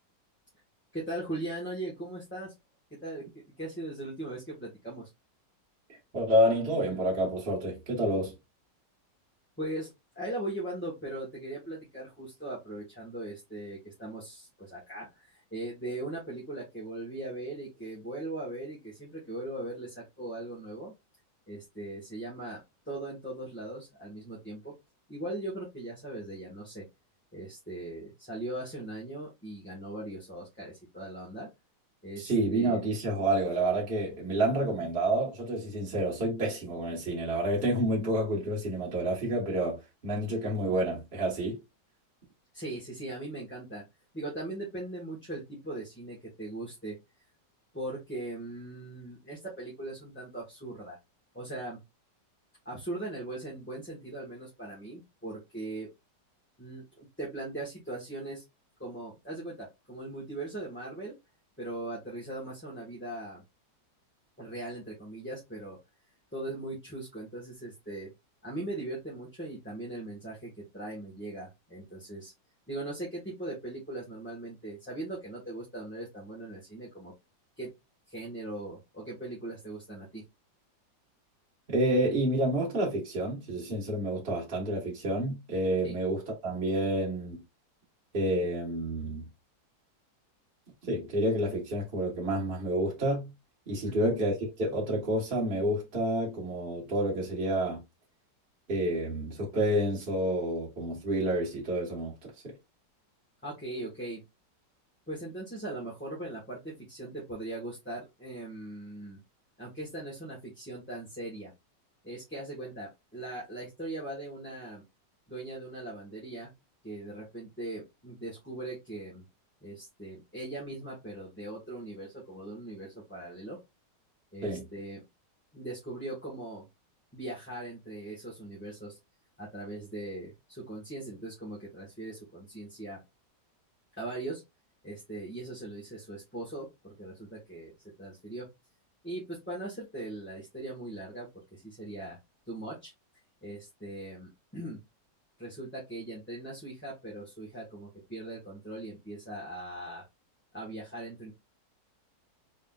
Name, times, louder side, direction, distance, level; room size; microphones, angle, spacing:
voice 1, 0.9-2.5 2.9-3.2 3.6-5.1 9.6-20.9 21.5-22.6 22.8-24.7 25.1-26.8 27.3-31.5 32.0-32.8 42.5-43.8 44.1-47.0 47.7-51.0 51.3-51.8 52.6-55.9 56.6-58.4 58.8-61.1 61.6-63.4 64.4-65.8 66.3-68.1 68.4-72.3 72.7-77.1 77.6-77.7 78.1-80.2 85.8-86.0 93.8-94.1 103.4-104.2 105.1-109.2 109.6-111.5 112.0-114.8 115.3-116.5 116.8-119.2 119.6-123.6 124.3-125.0 125.5-126.6 127.1-129.0 129.4-133.0 134.0-134.4 134.8-137.7 138.0-138.5 139.0-142.2 142.5-142.9 143.4-144.8 145.4-150.0 150.5-151.3, right 2 dB, 5° left, 1.2 m, -39 dB
voice 2, 6.1-8.3 32.2-41.6 81.7-87.4 88.1-89.3 90.8-93.3 93.7-97.8 98.7-102.5 124.4-124.7, right 1 dB, 35° right, 1.6 m, -29 dB
3.9 x 3.7 x 2.4 m
omnidirectional pair, 2.0 m